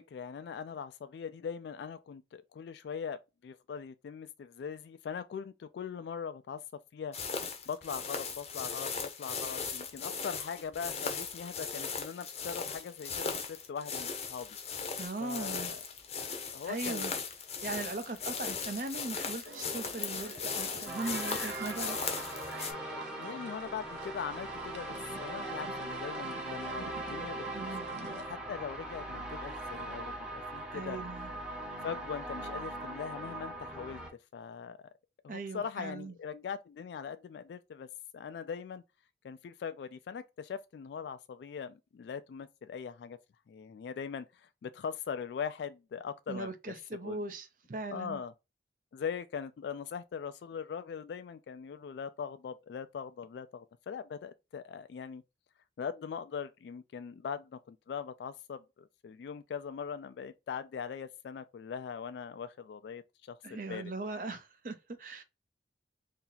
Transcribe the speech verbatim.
فكرة، يعني أنا أنا العصبية دي دايمًا أنا كنت كل شوية بيفضل يتم استفزازي، فأنا كنت كل مرّة باتعصب فيها باطلع غلط، باطلع غلط، باطلع غلط. يمكن أكتر حاجة بقى خلّتني أهدى كانت إن أنا بسبب حاجة زي كده خسرت واحد من صحابي. آه، فهو كان أيوه، يعني العلاقة اتقطعت تمامًا وما حاولتش توصل للوِد أو تفهّمه من وجهة نظرك؟ يعني وأنا بعد كده عملت كده، بس هو أنتِ عارفة إن دايمًا يعني الدنيا بتبوظ حتى لو رجعت ما بتبقاش زي الأول، بيبقى في كده أيوه، فجوة أنت مش قادر تملاها مهما أنت حاولت. فهو أيوه بصراحة يعني فعلًا، رجّعت الدنيا على قد ما قدرت، بس أنا دايمًا كان في الفجوة دي. فأنا اكتشفت إن هو العصبية لا تمثل أي حاجة في الحياة، يعني هي دايمًا بتخسّر الواحد أكتر ما ما بتكسبه. بتكسّبوش فعلًا، آه، زي كانت نصيحة الرسول للراجل دايمًا كان يقول له: "لا تغضب، لا تغضب، لا تغضب." فلأ بدأت أ يعني على قد ما أقدر، يمكن بعد ما كنت بقى باتعصب في اليوم كذا مرّة، أنا بقيت تعدّي عليَّ السَنة كلّها وأنا واخد وضعية الشخص أيوه البارد. اللي هو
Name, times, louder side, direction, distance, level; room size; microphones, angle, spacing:
voice 1, 0.0-6.6 6.9-14.6 15.2-15.8 16.3-17.2 23.2-31.0 31.8-34.0 34.3-34.9 35.2-37.9 38.1-38.8 39.2-43.2 43.5-46.5 47.0-47.2 47.9-48.3 48.9-55.2 55.8-63.9, left 6 dB, 75° left, 0.3 m, -41 dB
sound 1, 7.1-22.7, left 5 dB, 35° left, 0.6 m, -38 dB
voice 2, 15.0-15.7 16.3-17.1 17.6-22.0 27.5-27.9 30.7-31.3 35.3-36.1 46.3-48.2 63.4-65.2, right 3 dB, 50° right, 0.6 m, -39 dB
sound 2, 19.4-28.2, right 3 dB, 85° right, 0.7 m, -46 dB
sound 3, 20.9-34.1, right 1 dB, 5° right, 0.7 m, -40 dB
2.8 x 2.8 x 3.9 m
head